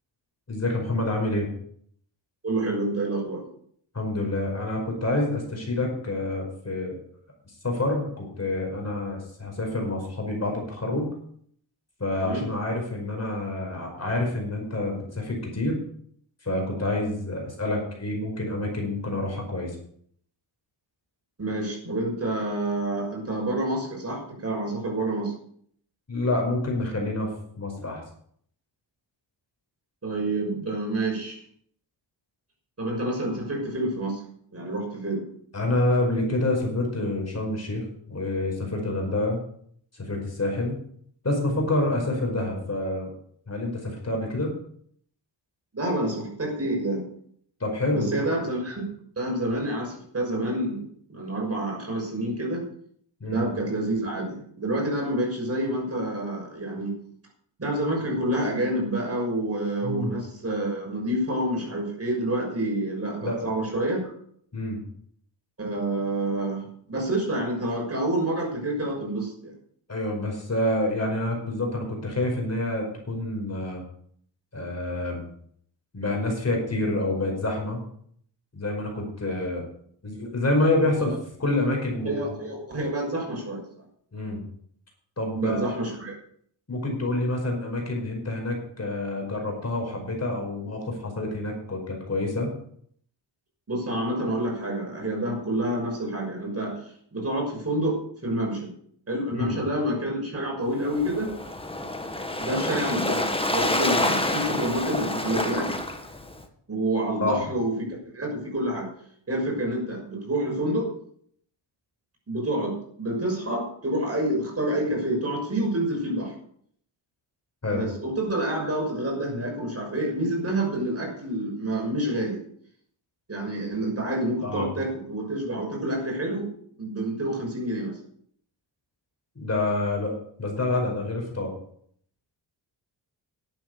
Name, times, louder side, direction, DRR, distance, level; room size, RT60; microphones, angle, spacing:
voice 1, 0.5-1.5 3.9-7.0 7.6-11.1 12.0-15.8 16.4-19.8 26.1-27.3 27.6-28.0 35.5-39.4 39.9-40.8 41.2-43.1 43.5-44.5 47.6-48.1 53.2-53.5 59.8-60.2 63.2-63.5 64.5-64.8 69.9-73.8 74.5-75.3 75.9-77.8 78.5-79.6 80.0-82.4 84.1-84.4 85.2-85.8 86.7-92.5 99.3-99.5 107.2-107.4 117.6-117.8 124.4-124.7 129.3-131.5, left 2 dB, 35° left, 1 dB, 5.1 m, -27 dB
voice 2, 2.4-3.4 12.2-12.4 21.4-25.3 30.0-31.4 32.8-34.2 34.5-35.2 45.7-47.0 47.9-50.8 51.1-52.6 53.3-56.9 57.6-64.0 65.6-69.5 81.0-81.1 82.0-83.6 85.3-86.2 93.7-96.8 97.1-98.7 99.1-101.3 102.4-105.7 106.7-108.9 109.3-110.9 112.3-116.3 117.7-122.4 123.3-126.5 126.8-128.0, right 1 dB, 30° right, 0 dB, 6.2 m, -28 dB
Waves surf, 100.7-106.4, left 1 dB, 10° left, 1.7 m, -28 dB
11.5 x 8.8 x 6.7 m, 0.63 s
cardioid pair, 70°, 47 cm